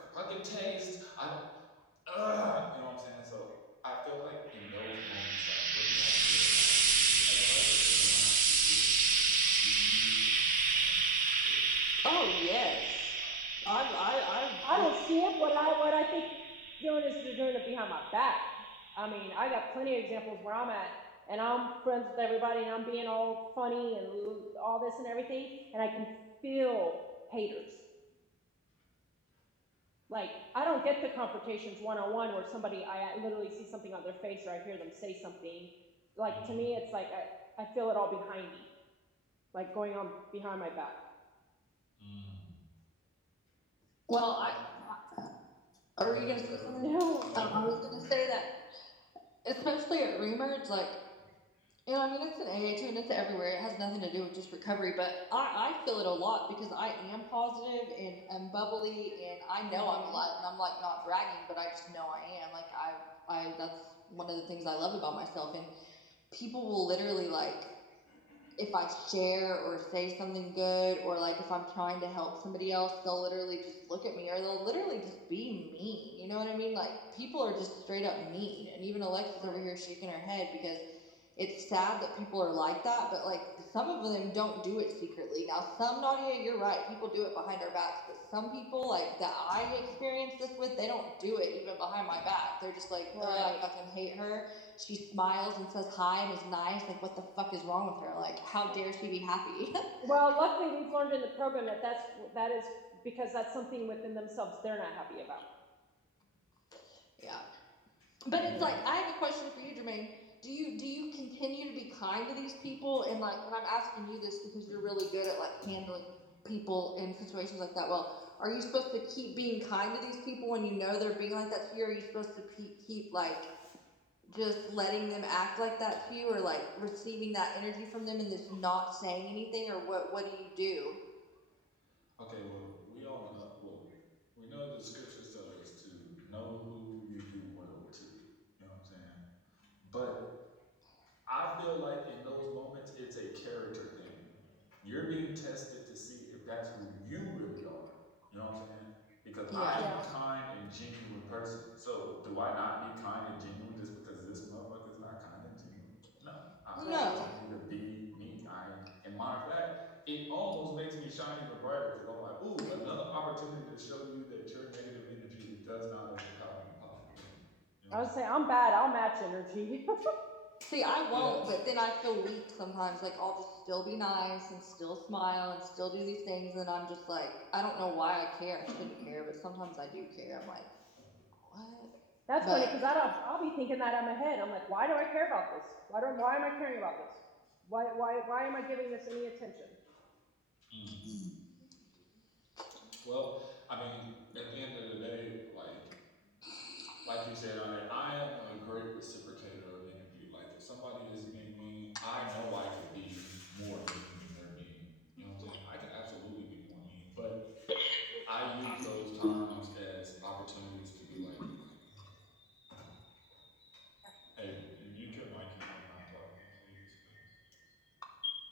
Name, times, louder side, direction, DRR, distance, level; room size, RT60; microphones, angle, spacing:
voice 1, 0.0-1.4 2.1-3.5 3.8-6.8 7.2-10.2 10.7-11.0 11.4-11.9 13.2-13.3 36.3-36.6 42.0-42.5 44.4-44.5 46.0-46.7 47.2-47.7 48.0-48.1 68.1-68.6 89.5-89.6 92.1-92.2 107.2-107.3 108.3-108.6 114.7-114.8 116.5-116.6 132.2-133.8 134.4-138.2 138.6-139.2 139.6-140.2 141.3-147.9 148.3-148.9 149.2-155.9 156.2-156.9 157.2-159.7 160.1-167.4 167.8-168.0 170.6-170.7 171.1-171.4 172.9-173.0 178.6-178.8 179.6-179.7 180.4-180.5 180.9-181.1 189.1-189.2 189.8-190.0 190.7-191.0 192.9-195.8 197.1-204.9 205.2-207.7 208.3-211.4 211.9-212.2 212.6-217.2 217.5-217.6, left 1 dB, 90° left, -3 dB, 2.3 m, -43 dB
Frying (food), 4.6-18.0 19.0-19.1, right 5 dB, 40° right, 0.9 m, -30 dB
voice 2, 12.0-13.2 13.6-14.9 44.1-45.3 46.0-46.9 47.3-48.9 49.4-50.9 51.9-63.0 63.3-63.7 64.1-67.5 68.6-81.0 81.4-97.1 97.4-100.1 106.7-107.4 108.2-110.1 110.4-116.1 116.4-123.3 124.3-131.0 149.5-149.9 156.8-157.4 170.6-180.6 181.5-181.9 182.4-182.7 191.0-191.7 192.6-192.9 196.4-197.2 205.2-205.6 207.7-208.2 208.6-209.5 211.1-211.8 218.2-218.3, left 1 dB, 20° left, 3 dB, 0.9 m, -36 dB
voice 3, 14.6-16.2 16.8-18.4 18.9-20.9 21.3-26.1 26.4-26.9 27.3-27.7 30.1-35.7 36.2-37.3 37.6-38.6 39.5-40.9 46.8-47.3 59.7-60.2 79.4-79.6 93.1-93.6 100.0-102.7 103.0-105.4 108.5-108.8 149.8-150.0 156.8-157.3 167.9-170.1 182.3-185.6 185.9-187.1 187.7-189.7, right 1 dB, 10° right, 1 dB, 0.5 m, -34 dB
9.6 x 6.8 x 3.6 m, 1.2 s
head